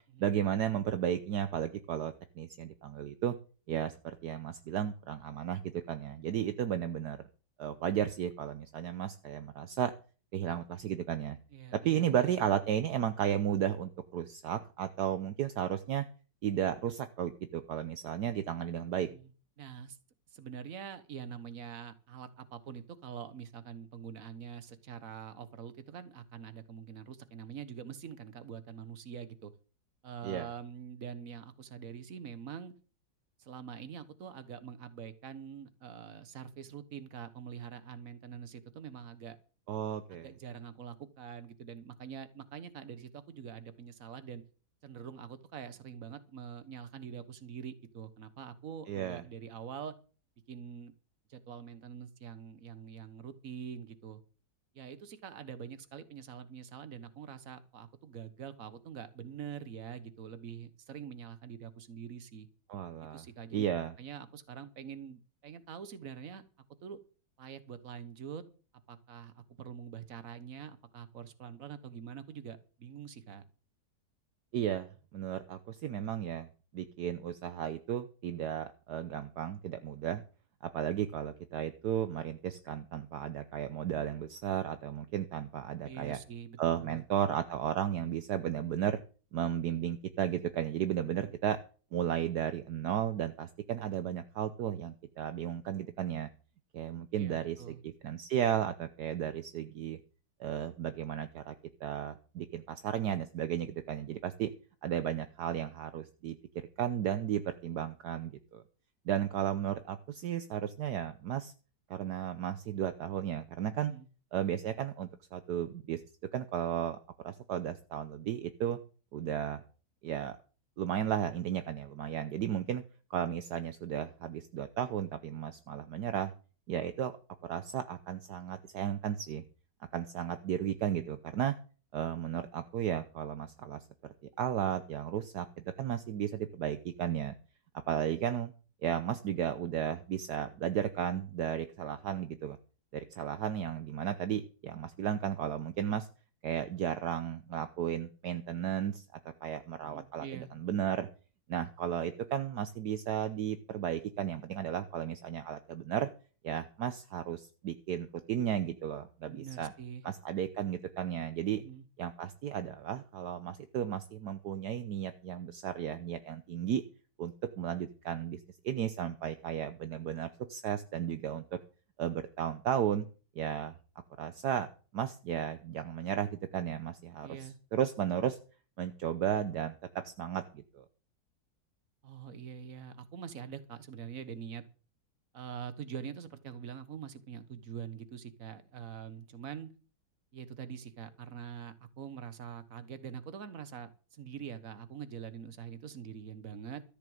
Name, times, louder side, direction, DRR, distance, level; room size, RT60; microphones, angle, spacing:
voice 1, 0.2-3.3 3.7-7.2 7.6-9.9 10.3-11.4 11.8-16.0 16.4-19.1 30.2-30.5 39.7-40.3 48.9-49.2 62.7-63.2 63.5-63.9 74.5-76.5 76.7-80.2 80.7-86.2 86.6-89.0 89.3-91.6 91.9-96.3 96.7-100.0 100.4-101.5 101.8-104.5 104.8-106.4 106.8-108.6 109.1-111.5 111.9-113.9 114.3-116.0 116.3-117.0 117.2-118.8 119.1-119.6 120.0-120.4 120.8-122.8 123.1-126.3 126.7-127.1 127.5-129.4 129.9-131.5 131.9-137.3 137.9-138.5 138.8-142.6 143.1-146.1 146.4-149.0 149.4-151.1 151.5-156.1 156.4-159.7 160.0-161.6 162.0-166.8 167.2-171.6 172.0-173.1 173.4-173.7 174.2-174.7 174.9-178.4 178.8-180.8, right 10 dB, 70° right, 10 dB, 1.3 m, -34 dB
voice 2, 11.5-12.3 19.0-19.3 19.6-20.0 20.3-29.5 30.0-32.7 33.4-39.4 40.1-44.4 44.8-49.9 50.5-50.9 51.3-54.2 54.7-62.5 63.1-63.7 64.0-66.4 66.8-67.0 67.4-68.4 68.9-73.4 85.8-87.1 91.2-91.3 97.1-97.8 113.9-114.1 149.8-150.5 159.3-160.1 161.6-161.8 177.2-177.6 182.0-184.6 185.3-189.7 190.3-196.8, right 8 dB, 55° right, 13 dB, 1.5 m, -45 dB
13.5 x 6.7 x 7.8 m, 0.38 s
omnidirectional pair, 1.9 m